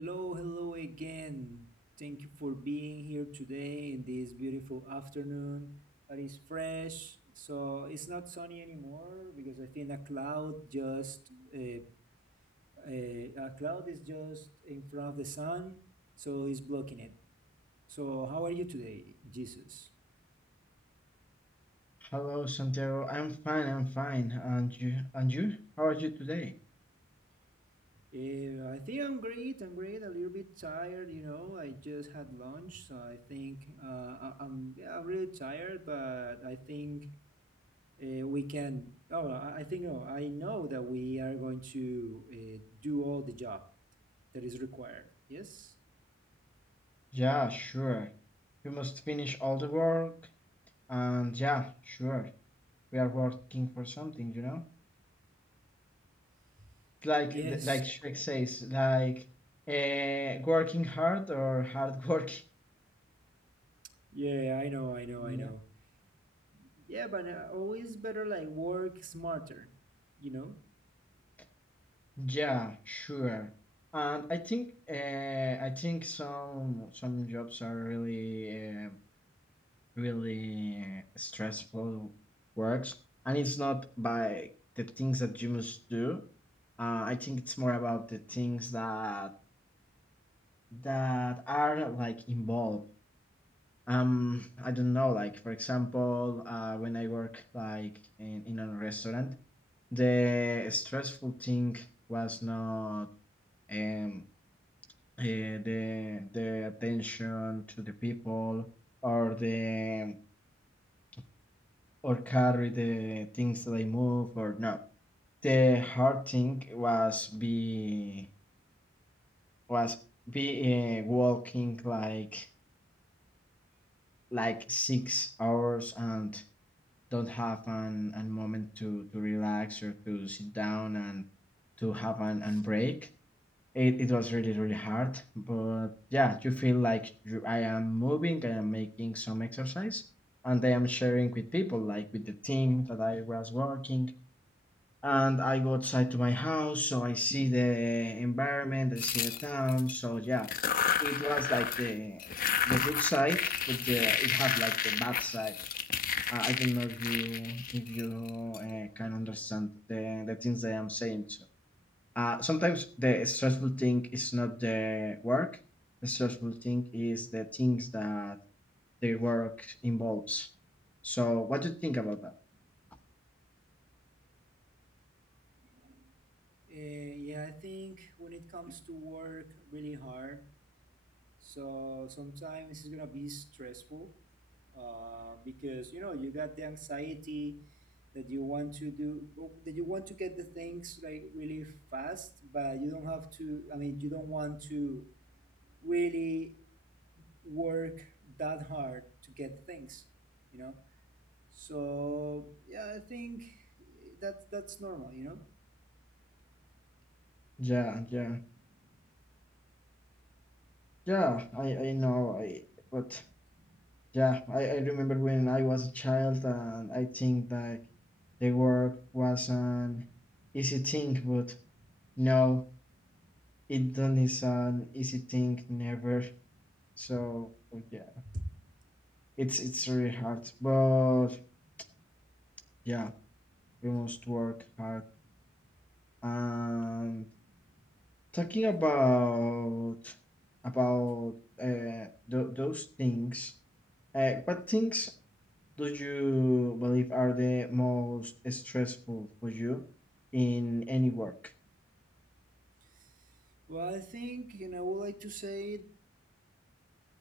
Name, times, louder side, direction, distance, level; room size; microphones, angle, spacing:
voice 1, 0.0-1.7 2.0-5.7 6.1-11.8 12.8-15.8 16.2-17.1 17.9-19.9 28.1-37.1 38.0-43.6 44.3-45.0 45.3-45.7 57.3-57.8 64.1-65.6 66.6-69.7 70.2-70.6 176.7-180.4 181.4-184.1 184.7-187.6 188.1-195.1 195.8-196.5 197.4-200.0 200.5-200.8 201.5-203.5 203.9-205.4 220.4-220.5 228.3-228.5 253.7-255.8, right 2 dB, 45° right, 1.8 m, -39 dB
voice 2, 22.0-26.5 47.1-48.1 48.6-50.1 50.9-52.3 52.9-54.6 57.0-59.2 59.7-62.4 65.2-65.5 72.2-73.5 73.9-79.0 80.0-82.1 82.6-83.0 83.2-84.5 84.8-86.2 86.8-89.3 90.7-92.8 93.9-97.9 98.2-99.4 99.9-103.1 103.7-104.2 105.2-108.7 109.0-110.2 112.0-114.8 115.4-118.3 119.7-120.0 120.3-122.5 124.3-126.4 127.1-131.2 131.8-133.1 133.7-140.0 140.4-144.1 145.0-150.5 151.0-152.2 152.7-155.5 156.3-161.4 162.2-165.5 166.0-168.4 169.0-170.5 171.0-172.3 207.6-208.4 211.1-212.6 212.9-213.2 214.1-217.8 218.4-220.0 220.5-221.5 222.2-222.6 223.7-226.3 227.0-228.1 229.4-231.4 232.9-233.1 233.8-235.0 236.2-237.3 238.3-240.1 240.6-243.5 244.1-245.1 245.8-249.8 250.3-251.5, left 1 dB, 10° left, 1.0 m, -32 dB
sound 1, 149.0-150.0 150.4-151.9 152.2-158.6, left 8 dB, 45° left, 1.0 m, -32 dB
17.5 x 14.0 x 3.1 m
head